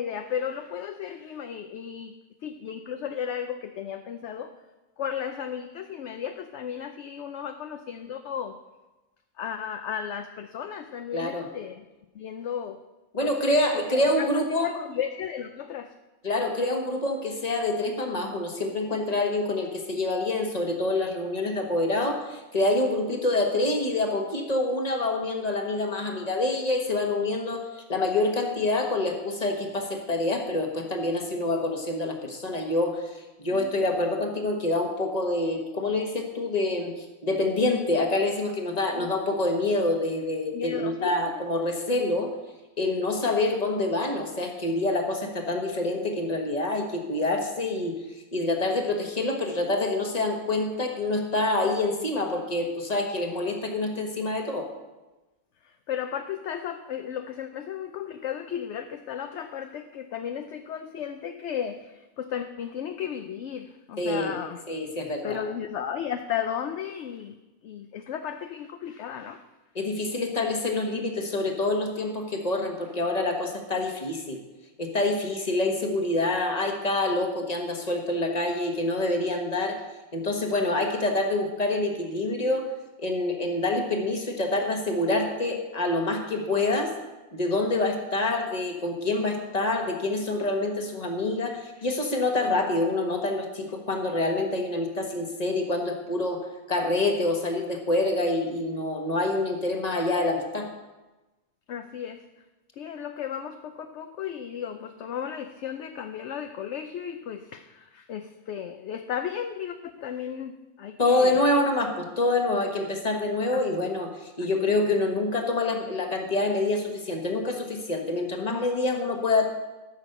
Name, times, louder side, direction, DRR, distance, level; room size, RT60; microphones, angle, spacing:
voice 1, 0.0-2.2 2.4-4.5 5.0-8.6 9.4-11.9 12.1-12.8 13.2-13.3 13.7-15.9 33.5-33.7 39.0-39.1 40.5-41.4 55.6-64.6 65.2-67.4 67.6-69.4 101.7-102.2 102.8-111.4 113.5-113.8 114.4-114.7, left 8 dB, 65° left, 7 dB, 0.8 m, -34 dB
voice 2, 11.1-11.5 13.1-14.7 16.2-33.1 33.4-42.3 42.8-48.0 48.3-54.7 64.0-64.3 64.7-65.4 69.7-74.4 74.8-79.8 80.1-82.7 83.0-86.9 87.3-100.7 111.0-119.5, left 2 dB, 30° left, 3 dB, 1.4 m, -26 dB
13.5 x 6.2 x 6.7 m, 1.1 s
omnidirectional pair, 1.5 m